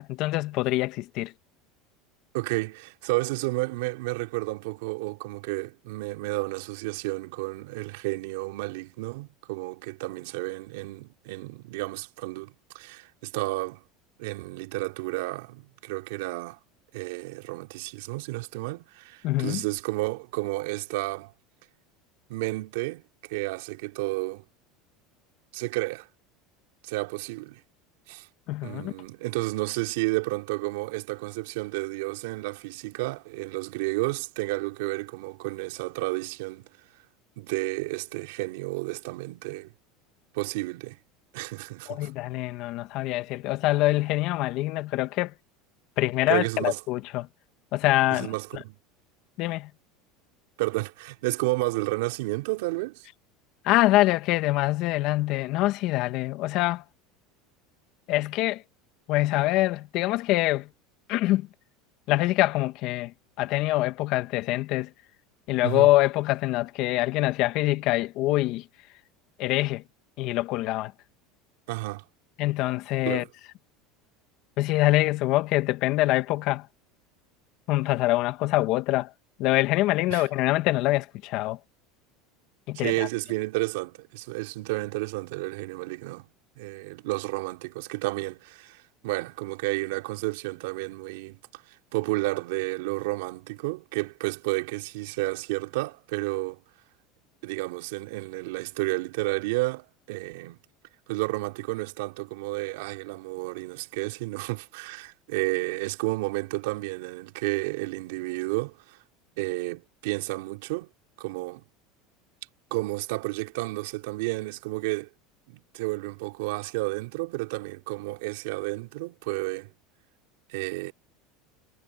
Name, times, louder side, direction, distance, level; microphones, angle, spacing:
voice 1, 0.0-1.3 19.2-19.6 28.5-28.9 41.9-45.3 46.0-47.3 47.7-48.3 49.4-49.7 53.6-56.8 58.1-58.6 59.1-60.7 61.1-61.5 62.1-64.9 65.5-68.6 69.4-69.8 70.2-70.9 72.4-73.2 74.6-76.6 77.7-79.1 79.4-81.6 82.7-83.1, left 17 dB, 55° left, 1.5 m, -25 dB
voice 2, 2.3-13.8 14.2-16.6 16.9-21.3 22.3-23.0 23.3-24.4 25.5-26.1 26.8-27.6 28.1-28.3 28.6-36.6 37.4-39.7 40.3-41.0 41.3-42.1 46.3-46.8 48.1-48.8 50.6-53.1 65.6-65.9 71.7-72.0 73.1-73.3 80.1-80.3 82.7-86.3 86.6-91.6 91.9-96.6 97.4-100.6 101.1-109.0 109.4-110.9 111.2-111.6 112.7-115.1 115.5-119.7 120.5-120.9, right 22 dB, 80° right, 3.8 m, -31 dB
supercardioid pair, 130°, 0 cm